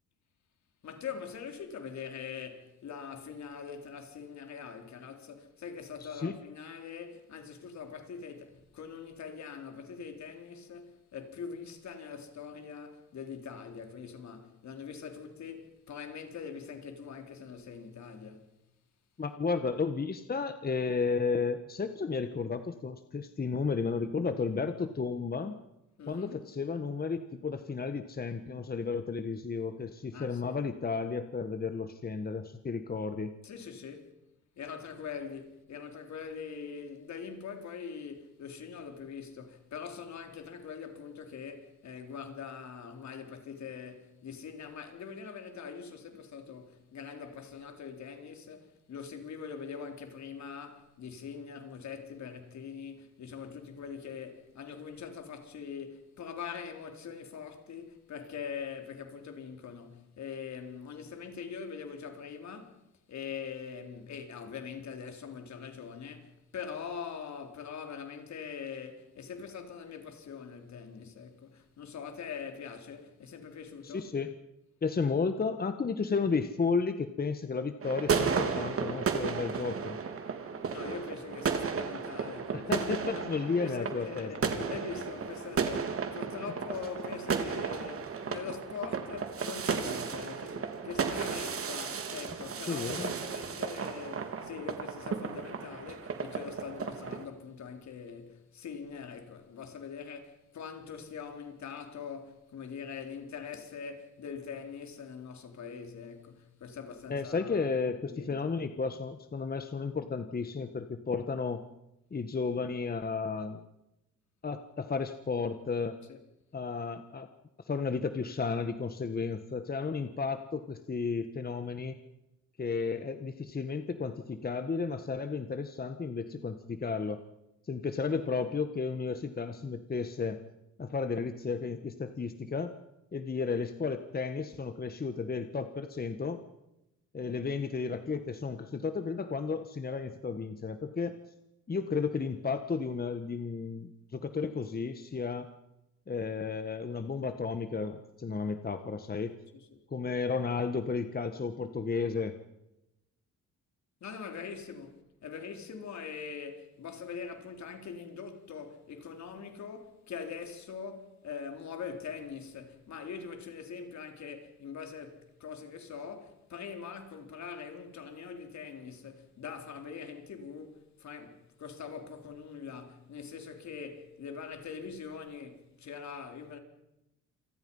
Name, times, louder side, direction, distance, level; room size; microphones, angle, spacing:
voice 1, 0.8-18.5 26.0-26.4 30.1-30.5 33.4-34.1 34.6-74.1 80.7-82.8 83.1-83.3 83.6-84.4 84.7-107.7 108.1-108.6 116.1-116.2 149.5-149.8 154.0-176.6, left 6 dB, 65° left, 4.1 m, -43 dB
voice 2, 6.0-6.3 19.2-25.6 26.1-33.4 73.8-74.3 74.8-80.0 82.5-84.6 92.7-93.1 107.1-111.6 112.1-113.6 114.4-116.0 116.5-117.3 117.7-122.0 122.6-127.2 127.7-130.4 130.8-132.7 133.1-136.4 137.1-141.1 141.7-145.5 146.1-149.3 149.9-152.3, left 5 dB, 30° left, 1.6 m, -33 dB
sound 1, 77.8-97.2, right 6 dB, 50° right, 3.3 m, -34 dB
28.5 x 24.0 x 5.6 m
cardioid pair, 90°, 30 cm